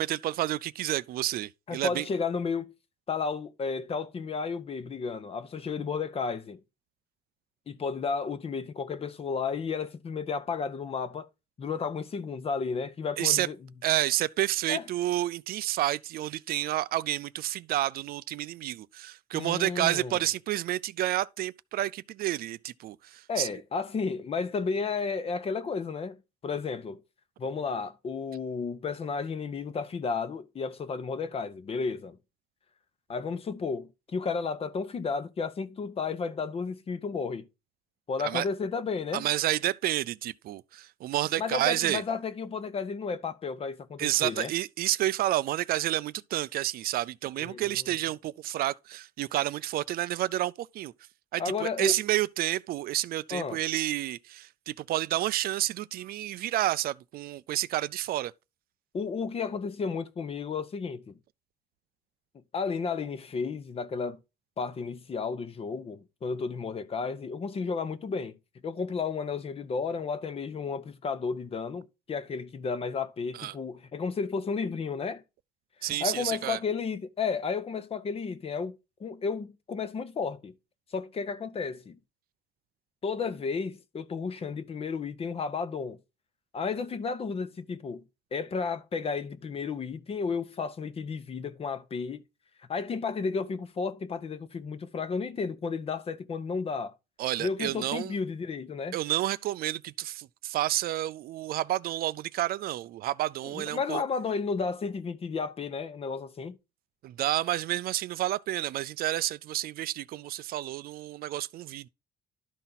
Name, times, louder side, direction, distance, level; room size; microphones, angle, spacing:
voice 1, 0.0-2.1 13.2-13.5 13.8-23.5 38.2-38.5 39.1-42.0 44.0-50.9 51.3-58.3 73.3-73.5 75.8-76.6 97.2-98.1 98.9-104.0 107.0-111.9, right 14 dB, 65° right, 0.4 m, -30 dB
voice 2, 1.7-2.7 3.1-6.6 7.7-11.3 11.6-13.6 14.7-14.8 19.3-20.2 23.3-26.2 26.4-27.0 27.4-32.2 33.1-37.5 38.1-39.3 41.4-44.5 47.4-47.9 51.4-51.9 53.3-53.6 58.9-61.2 62.5-64.2 64.6-68.4 68.6-75.2 75.8-80.5 80.9-82.0 83.0-86.0 86.5-88.0 88.3-92.2 92.7-96.9 97.4-99.0 103.4-106.6, left 5 dB, 35° left, 0.9 m, -32 dB
12.0 x 4.1 x 4.0 m
cardioid pair, 110°, 17 cm